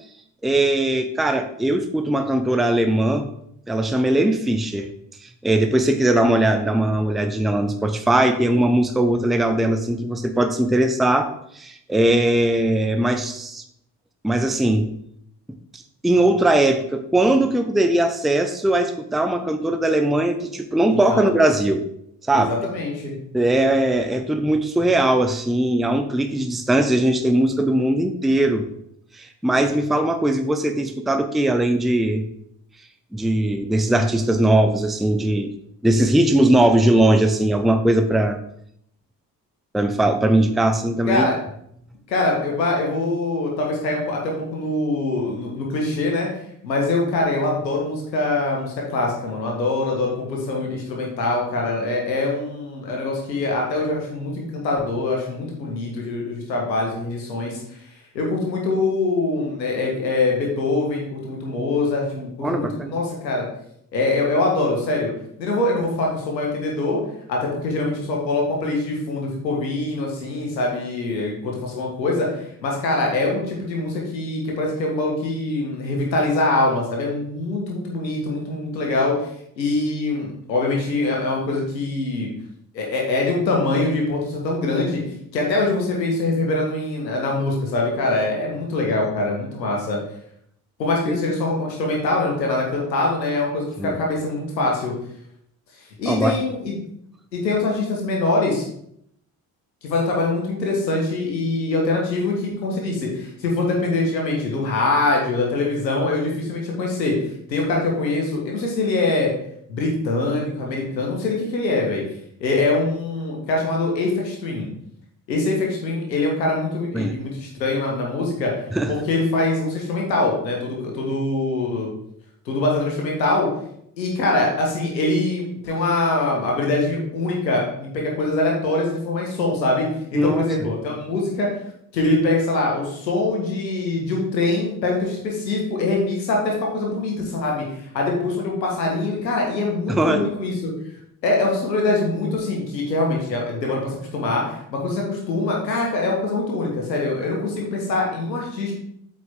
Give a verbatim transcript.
É, cara, eu escuto uma cantora alemã, ela chama Helene Fischer. É, depois, se você quiser dar uma, olhada, dar uma olhadinha lá no Spotify, tem uma música ou outra legal dela, assim, que você pode se interessar. É, mas, mas, assim, em outra época, quando que eu teria acesso a escutar uma cantora da Alemanha que, tipo, não toca no Brasil, sabe? Exatamente. É, é tudo muito surreal, assim, a um clique de distância a gente tem música do mundo inteiro. Mas me fala uma coisa, e você tem escutado o quê, além de... De, desses artistas novos, assim, de, desses ritmos novos de longe, assim, alguma coisa para para me, falar, me indicar, assim, também? Cara, cara eu, eu vou talvez cair até um pouco no, no, no clichê, né? Mas eu, cara, eu adoro música, música clássica, mano. Eu adoro, adoro composição instrumental, cara. É, é, um, é um negócio que até hoje eu acho muito encantador, eu acho muito bonito os, os trabalhos e rendições. Eu curto muito é, é, é, Beethoven, curto muito Mozart, curto muito... Nossa, cara, é, eu, eu adoro, sério. Eu não, vou, eu não vou falar que eu sou o maior entendedor, até porque geralmente eu só coloco uma playlist de fundo, fico ouvindo, assim, sabe, enquanto eu faço alguma coisa. Mas, cara, é um tipo de música que, que parece que é um bagulho que revitaliza a alma, sabe? É muito, muito bonito, muito, muito legal. E, obviamente, é uma coisa que é, é de um tamanho, de importância tão grande, que até hoje você vê isso reverberando em, na, na música, sabe, cara? É, é muito legal, cara, é muito massa. Por mais que ele seja só um instrumental, né, não tenha nada cantado, né? É uma coisa que fica na cabeça muito fácil. E, oh, tem, e, e tem outros artistas menores que fazem um trabalho muito interessante e alternativo e que, como você disse, se for depender antigamente do rádio, da televisão, eu dificilmente ia conhecer. Tem um cara que eu conheço, eu não sei se ele é britânico, americano, não sei o que, que ele é, velho. É, é um cara chamado Aphex Twin. Esse Aphex Twin, ele é um cara muito, muito estranho na, na música, porque ele faz música instrumental, né? Tudo, tudo, tudo baseado no instrumental. E, cara, assim, ele tem uma habilidade única em pegar coisas aleatórias e transformar em som, sabe? Então, por exemplo, tem uma música que ele pega, sei lá, o som de, de um trem, pega um texto específico e remixa até ficar uma coisa bonita, sabe? Aí depois o som de um passarinho, cara, e é muito único isso. É, é uma sonoridade muito assim, que, que realmente demora pra se acostumar, mas quando você acostuma, cara, é uma coisa muito única, sério. Eu não consigo pensar em um artista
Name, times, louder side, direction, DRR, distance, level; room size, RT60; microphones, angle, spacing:
voice 1, 0.4-3.3 3.7-4.9 5.2-13.6 14.2-14.9 16.0-21.8 22.3-22.5 23.3-28.7 29.1-32.2 33.1-35.5 35.8-38.4 39.7-41.3 62.4-62.9 91.1-91.2 93.8-94.0 96.1-96.4 116.9-117.1 118.7-118.9 130.1-130.5 139.9-140.2, right 1 dB, ahead, 8 dB, 0.6 m, -20 dB
voice 2, 20.8-21.4 22.3-23.2 41.1-41.4 42.1-46.3 46.6-57.6 58.1-63.5 63.9-65.1 65.4-67.0 67.3-79.3 79.6-82.3 82.7-85.0 85.3-90.0 90.8-94.9 96.0-96.7 97.3-98.7 99.8-107.2 107.5-109.3 109.7-112.0 112.4-114.7 115.3-121.9 122.5-123.5 124.0-131.5 131.9-140.7 141.2-148.7, left 2 dB, 80° left, -1 dB, 1.7 m, -23 dB
7.7 x 5.2 x 3.7 m, 0.71 s
figure-of-eight pair, 45°, 50 cm